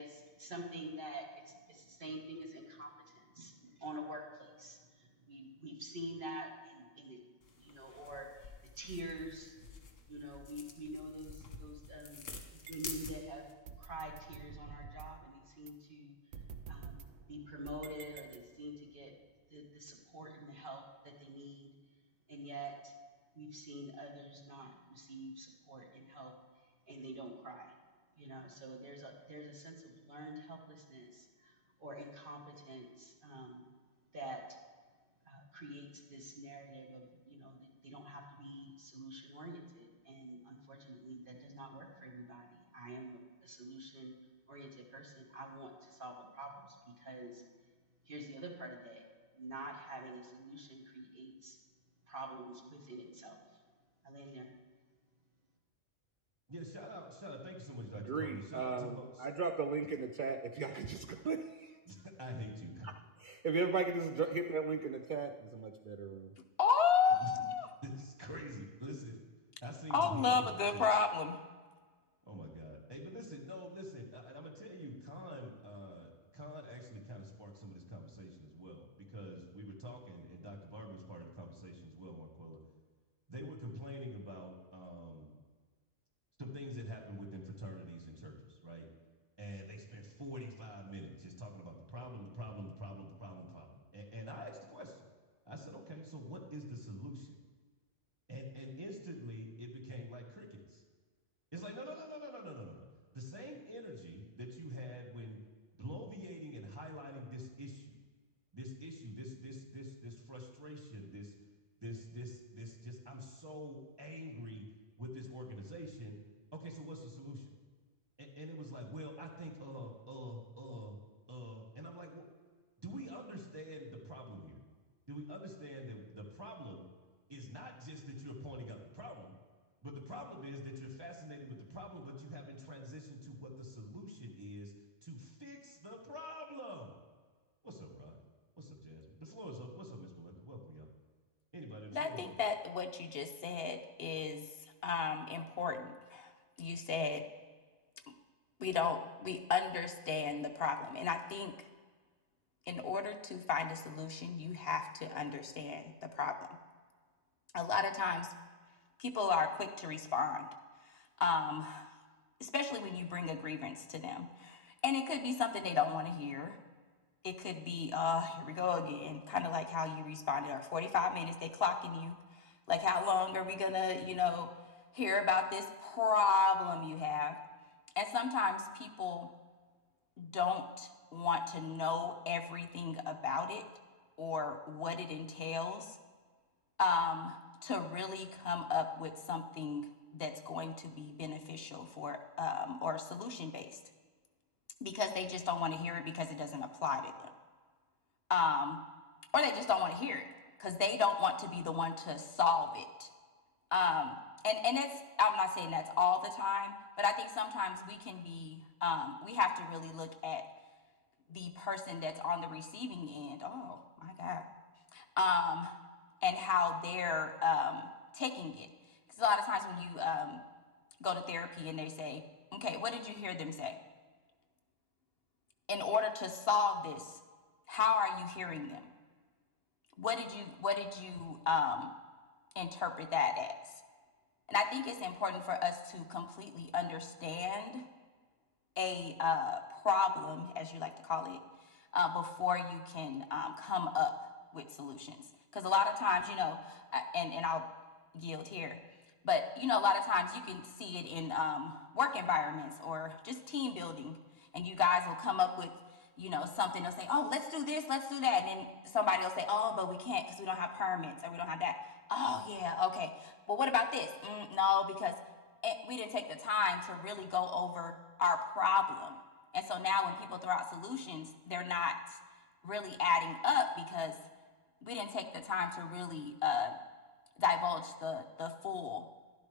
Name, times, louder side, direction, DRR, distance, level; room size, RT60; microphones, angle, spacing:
voice 1, 0.0-7.2 7.5-9.6 10.1-13.5 13.8-16.4 16.7-17.0 17.3-19.1 19.5-21.7 22.3-22.9 23.4-26.3 26.6-27.7 28.2-33.6 34.1-34.6 35.3-44.2 44.5-47.4 48.0-49.0 49.3-51.6 52.1-53.6 54.0-54.5, right 1 dB, 45° right, 1 dB, 1.6 m, -48 dB
sound 1, 7.4-13.5, left 4 dB, 75° left, 1.6 m, -49 dB
sound 2, 12.2-13.0 13.6-15.2 15.7-15.8 16.3-18.8, right 6 dB, 80° right, 1.0 m, -50 dB
voice 2, 56.5-59.3 61.8-62.9 67.2-67.5 67.8-69.2 69.6-70.9 72.3-82.6 83.3-85.3 86.4-88.9 89.4-95.0 95.4-97.4 98.3-100.8 101.5-102.8 103.1-105.4 105.8-108.0 108.5-111.3 111.8-114.7 115.0-116.2 116.5-117.6 118.2-121.0 121.3-122.3 122.8-124.6 125.1-126.9 127.3-129.3 129.8-134.7 135.0-137.0 137.6-138.2 138.6-140.9 141.5-142.4, equal, 20° right, 0 dB, 1.4 m, -47 dB
voice 3, 57.9-61.7 63.2-66.3, right 4 dB, 60° right, 5 dB, 0.5 m, -37 dB
voice 4, 66.6-67.7 69.9-71.4 141.9-144.4 144.8-146.3 146.6-147.2 148.6-151.5 152.7-156.3 157.5-158.3 159.0-160.5 161.2-161.9 162.4-166.6 167.2-172.2 172.7-174.5 174.9-177.4 178.0-179.3 180.2-183.6 184.2-185.9 186.8-189.8 190.1-193.7 194.8-197.3 198.3-198.8 199.3-200.2 200.6-203.1 203.7-204.2 204.4-204.9 205.2-210.4 211.3-214.4 214.9-215.8 216.2-218.7 219.2-220.4 221.0-222.2 222.5-223.8 225.7-227.1 227.7-228.9 230.0-231.9 232.6-233.5 234.5-237.8 238.8-241.4 241.9-244.1 244.5-245.2 245.5-247.6 248.1-248.8 249.2-254.2 254.5-255.7 256.2-258.7 258.9-261.7 262.1-265.2 265.6-269.2 269.5-271.9 272.6-274.1 274.8-276.8 277.4-279.1, left 6 dB, 55° left, 7 dB, 0.9 m, -34 dB
11.5 x 11.0 x 3.4 m, 1.4 s
omnidirectional pair, 1.3 m